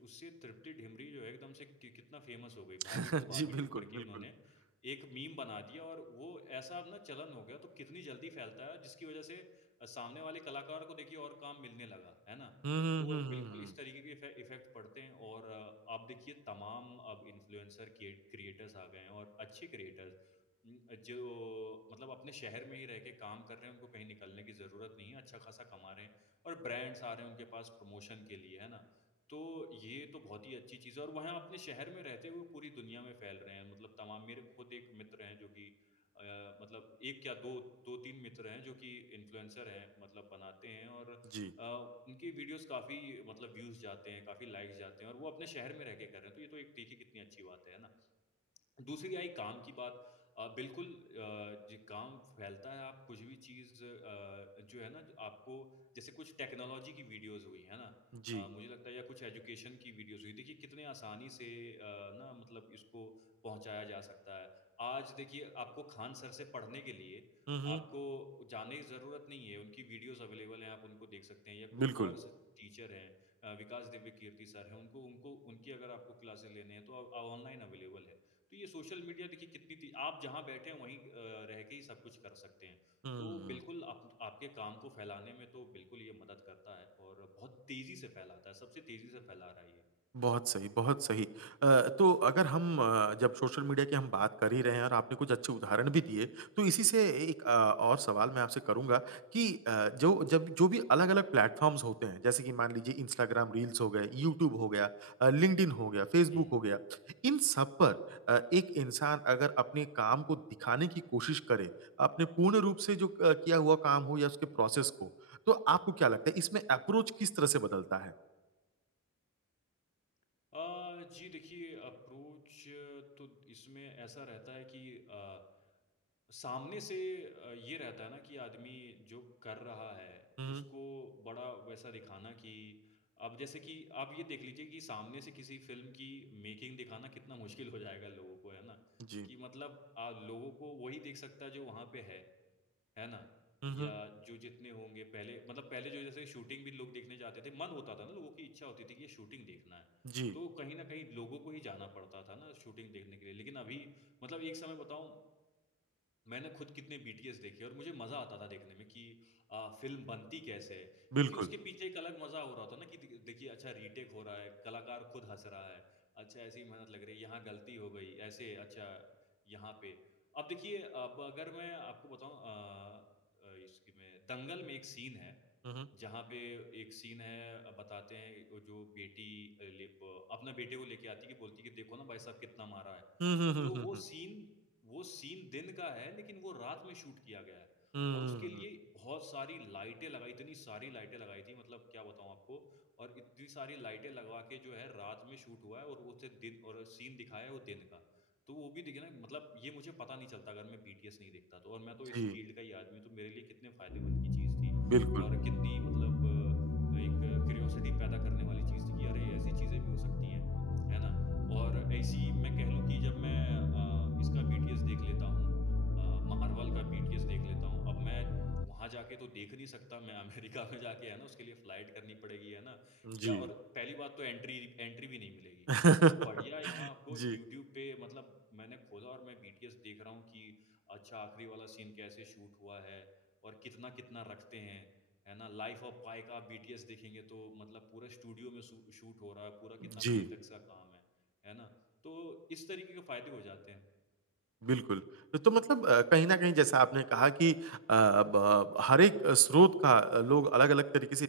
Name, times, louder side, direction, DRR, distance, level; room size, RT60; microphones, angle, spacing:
voice 1, 0.0-12.5 13.0-20.1 20.6-26.1 26.4-28.8 29.3-35.7 36.1-47.9 48.8-55.7 55.9-57.9 58.3-63.1 63.4-64.5 64.8-67.2 67.6-72.2 72.6-73.1 73.4-78.1 78.5-82.8 83.2-89.8 106.3-106.5 120.5-125.4 126.3-138.8 139.2-142.2 143.0-143.3 143.7-149.8 150.3-155.1 156.3-165.8 166.1-169.1 169.5-170.0 170.3-173.0 173.4-175.3 175.9-183.0 183.6-184.5 184.8-187.7 188.1-192.6 193.0-198.0 198.5-204.7 205.1-206.5 206.9-210.4 210.9-211.1 211.5-225.7 226.1-233.1 233.4-234.9 235.3-241.0 241.4-241.7 242.0-243.8, left 3 dB, 35° left, 5 dB, 2.7 m, -49 dB
voice 2, 2.8-4.2 12.6-13.4 41.3-41.5 58.2-58.4 67.5-67.8 71.7-72.1 83.0-83.4 90.1-106.8 107.2-111.7 112.0-115.1 115.5-118.1 130.4-130.6 139.1-139.3 143.6-143.9 150.0-150.3 161.1-161.5 175.6-175.9 183.2-183.8 187.9-188.4 202.1-202.4 204.7-205.2 223.0-223.4 225.7-226.1 226.6-227.4 239.9-240.3 244.6-245.0 245.4-251.2, right 4 dB, 75° right, 15 dB, 0.8 m, -30 dB
sound 1, 203.9-218.7, left 3 dB, 80° left, 0.7 m, -34 dB
28.0 x 21.5 x 7.9 m, 1.2 s
head